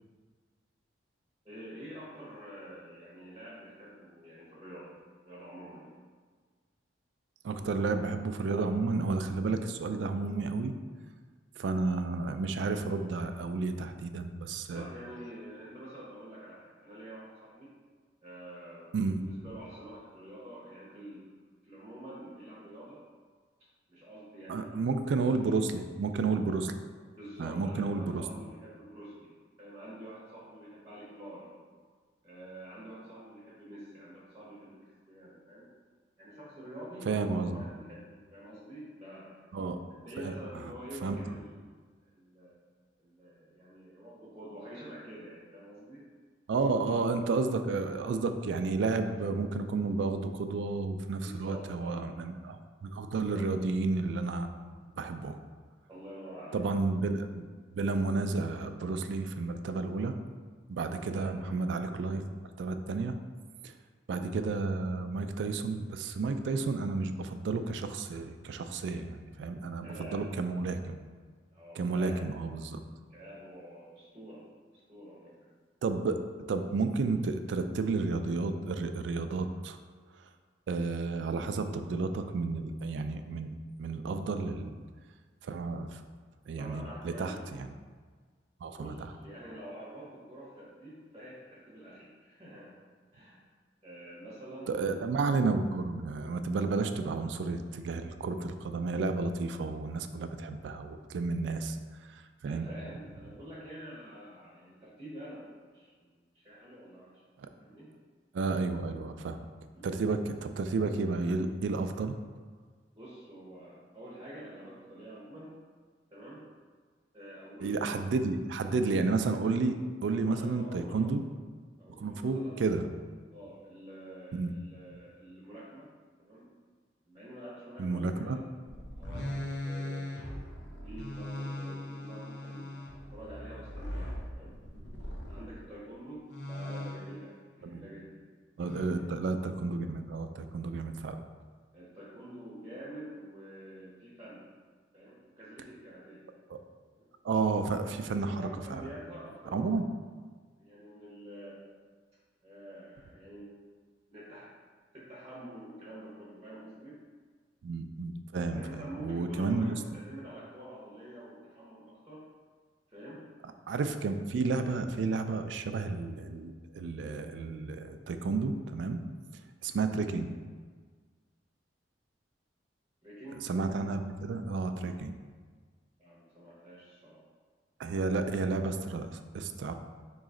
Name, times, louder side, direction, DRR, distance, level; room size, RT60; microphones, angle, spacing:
voice 1, 1.4-5.0 5.2-6.0 14.7-17.8 18.2-21.3 21.6-23.0 23.9-25.6 27.2-29.3 29.6-31.5 32.2-35.7 36.2-39.6 40.0-41.6 42.1-42.6 43.0-46.1 51.2-52.1 53.3-53.5 55.9-56.8 61.1-61.4 69.8-70.2 71.5-72.2 73.1-74.5 74.9-75.5 86.6-87.5 88.7-92.8 93.1-93.4 93.8-95.0 102.4-107.2 107.6-107.9 109.7-109.9 112.9-115.5 116.1-116.5 117.1-117.9 120.1-121.2 121.8-122.6 123.3-125.9 126.2-126.5 127.1-128.4 129.0-130.4 130.8-134.6 135.3-138.2 138.7-139.1 141.7-144.5 144.9-146.3 146.9-147.1 148.3-149.9 150.6-151.6 152.4-153.5 154.1-154.5 154.9-157.0 158.5-162.2 162.9-163.3 173.0-173.5 176.0-177.2, right 1 dB, 15° right, -7 dB, 1.0 m, -47 dB
voice 2, 7.4-10.7 11.6-14.9 18.9-19.3 24.5-26.7 27.4-28.2 37.1-37.6 39.5-39.8 40.2-40.3 41.0-41.2 46.5-54.6 55.0-55.4 56.5-57.5 57.7-60.2 60.7-63.2 63.6-63.7 64.1-71.0 71.8-72.8 75.8-76.2 76.5-79.8 80.7-83.5 83.8-84.8 85.4-86.0 86.5-87.7 88.6-88.9 94.7-101.8 102.0-102.7 108.3-109.4 109.8-112.2 117.6-119.8 120.0-121.2 122.0-122.9 124.3-124.5 127.8-128.4 137.6-137.9 138.6-141.2 146.5-146.6 147.2-148.8 149.5-149.9 157.6-159.7 163.7-169.0 169.6-170.3 173.4-175.2 177.8-179.7, right 3 dB, 75° right, 8 dB, 0.3 m, -31 dB
sound 1, 128.7-135.5 136.3-137.3 138.6-138.8, left 1 dB, 75° left, 0.9 m, -39 dB
4.7 x 3.1 x 3.7 m, 1.5 s
head